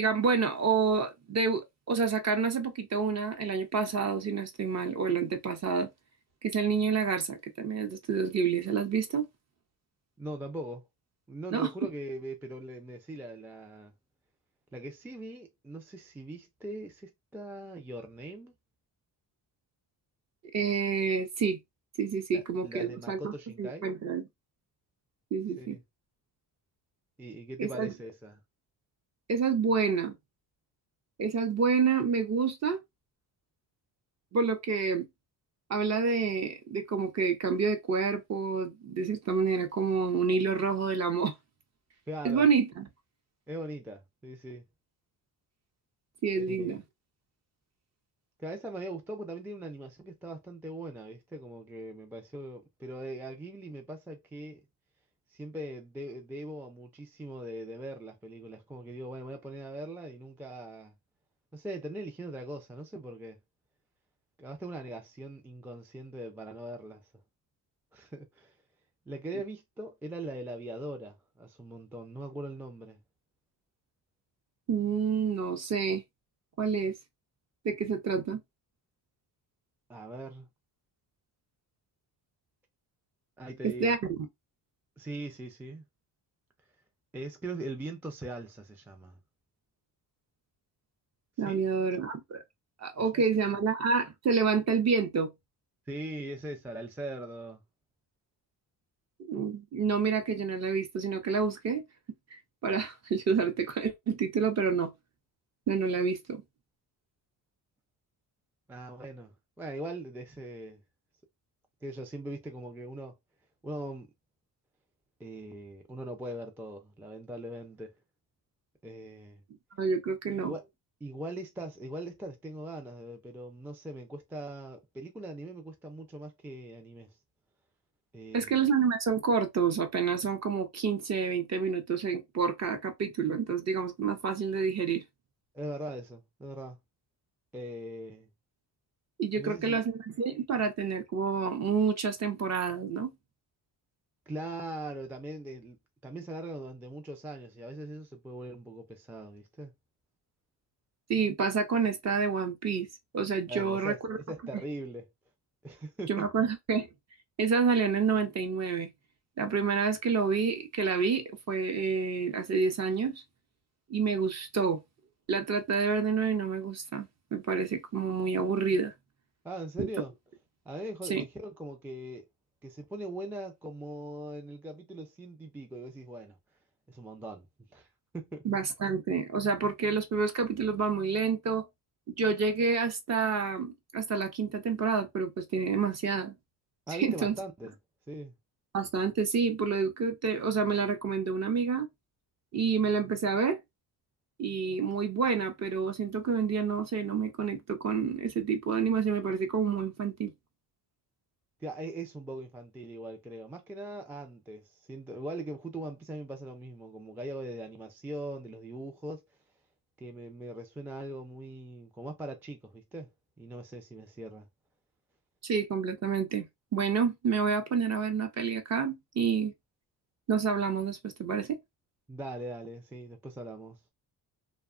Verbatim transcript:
digan, bueno, o, de, o sea, sacaron hace poquito una, el año pasado, si no estoy mal, o el antepasado, que es El niño y la garza, que también es de Estudios Ghibli. ¿Se la has visto? No, tampoco. No, te lo ¿No? juro que, me- pero le, me sí, la, la, la que sí vi, no sé si viste, es esta Your Name, Eh, sí, sí, sí, sí, la, como que la de los Makoto altos se Shinkai. encuentran. Sí, sí, sí. Sí. ¿Y, y qué te Esa, parece esa? esa es buena, esa es buena, me gusta, por lo que habla de, de como que cambio de cuerpo, de cierta manera como un hilo rojo del amor. Es Claro, bonita, es bonita, sí, sí. sí, es Eh, linda. Cada esa me había gustado porque también tiene una animación que está bastante buena, ¿viste? Como que me pareció. Pero de- a Ghibli me pasa que siempre de- debo muchísimo de, de ver las películas. Como que digo, bueno, me voy a poner a verla y nunca. No sé, terminé eligiendo otra cosa, no sé por qué. Además tengo una negación inconsciente para no verlas. La que había visto era la de la aviadora hace un montón, no me acuerdo el nombre. Mm, no sé, ¿cuál es? ¿De qué se trata? A ver, ahí te Este digo. año. Sí, sí, sí. Es, creo que El viento se alza se llama. La ¿Sí? aviadora. Ah, ¿Es, ok, se es llama esa? la A, Se levanta el viento. Sí, es esa, la del cerdo. Mm, no, mira que yo no la he visto, sino que la busqué para ayudarte con el título, pero no, no, no la he visto. Ah, bueno. Bueno, igual de ese. Que yo siempre viste como que uno. Uno, eh, uno no puede ver todo, lamentablemente. Eh, No, yo creo que no. igual, igual estas, igual estas tengo ganas de ver, pero no sé, me cuesta. Película de anime me cuesta mucho más que animes. Es que los Eh, animes son cortos, apenas son como quince, veinte minutos en- por cada capítulo, entonces digamos que es más fácil de digerir. es verdad eso, es verdad. Eh, Y yo y no creo sé que lo si. hacen así para tener como muchas temporadas, ¿no? Claro, también, de- también se alarga durante muchos años y a veces eso se puede volver un poco pesado, ¿viste? Sí, pasa con esta de One Piece. O sea, Bueno, yo esa es, recuerdo esa es que, terrible. yo me acuerdo que esa salió en el noventa y nueve. La primera vez que lo vi, que la vi fue eh, hace diez años y me gustó. La traté de ver de nuevo y no me gusta. Me parece como muy aburrida. Ah, ¿en Entonces, serio? A mí me dijo- me sí. dijeron como que, que se pone buena como en el capítulo ciento y pico. Y vos decís, bueno, es un montón. Bastante, o sea, porque los primeros capítulos van muy lento. Yo llegué hasta, hasta la quinta temporada, pero pues tiene demasiada. Ah, Sí, viste entonces, bastante. Sí. bastante, sí, por lo digo que te, o sea, me la recomendó una amiga y me la empecé a ver y muy buena, pero siento que hoy en día no sé, no me conecto con ese tipo de animación, me parece como muy infantil. Ya, e- Es un poco infantil igual, creo. Más que nada antes. Siento, igual que justo One Piece a mí me pasa lo mismo. Como que hay algo de la animación, de los dibujos, que me, me resuena algo muy. Como más para chicos, ¿viste? Y no sé si me cierra. Sí, completamente. Bueno, me voy a poner a ver una peli acá y nos hablamos después, ¿te parece? Dale, dale, sí, después hablamos.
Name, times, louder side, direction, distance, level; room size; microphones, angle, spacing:
voice 1, 0.0-5.9 6.4-9.3 11.5-11.7 20.5-21.6 22.0-23.3 23.6-24.2 25.3-25.8 27.6-27.9 29.3-30.2 31.2-32.8 34.3-35.1 35.7-41.3 42.2-42.9 46.2-46.8 74.7-76.0 76.6-76.9 77.6-78.4 83.6-84.0 91.4-92.4 92.8-95.3 99.3-101.8 102.3-104.9 105.7-106.4 119.8-120.5 128.3-135.0 139.2-143.1 151.1-152.9 153.1-154.2 156.1-156.9 157.4-158.9 159.4-163.2 163.9-164.8 165.3-168.9 169.8-169.9 171.1-171.2 178.4-181.6 182.1-186.4 186.9-187.4 188.7-191.9 192.5-193.6 194.4-200.3 215.4-216.5 216.7-219.5 220.3-221.6, right 5 dB, 40° right, 0.6 m, -28 dB
voice 2, 10.2-10.9 11.3-13.9 14.7-18.5 22.3-23.9 25.6-25.8 27.2-28.4 42.1-42.5 43.5-44.6 46.4-46.8 48.4-54.6 55.3-61.0 61.5-63.4 64.4-67.1 67.9-68.5 69.1-73.0 79.9-80.5 83.4-83.9 85.0-85.8 87.1-89.2 91.4-91.6 93.0-93.2 95.9-97.6 108.7-110.8 111.8-113.1 113.6-114.1 115.2-117.9 118.8-119.4 120.4-120.7 121.0-127.2 128.1-128.6 135.5-136.8 137.5-138.3 139.4-139.8 144.3-149.7 153.5-154.0 154.3-155.1 155.6-156.3 169.4-170.1 170.7-172.3 172.6-176.4 176.9-177.9 178.1-178.5 186.9-187.8 188.1-188.3 201.6-209.2 210.0-213.1 213.4-214.5 222.1-223.8, right 1 dB, 5° right, 0.3 m, -41 dB
2.7 x 2.1 x 2.4 m
cardioid pair, 115°, 42 cm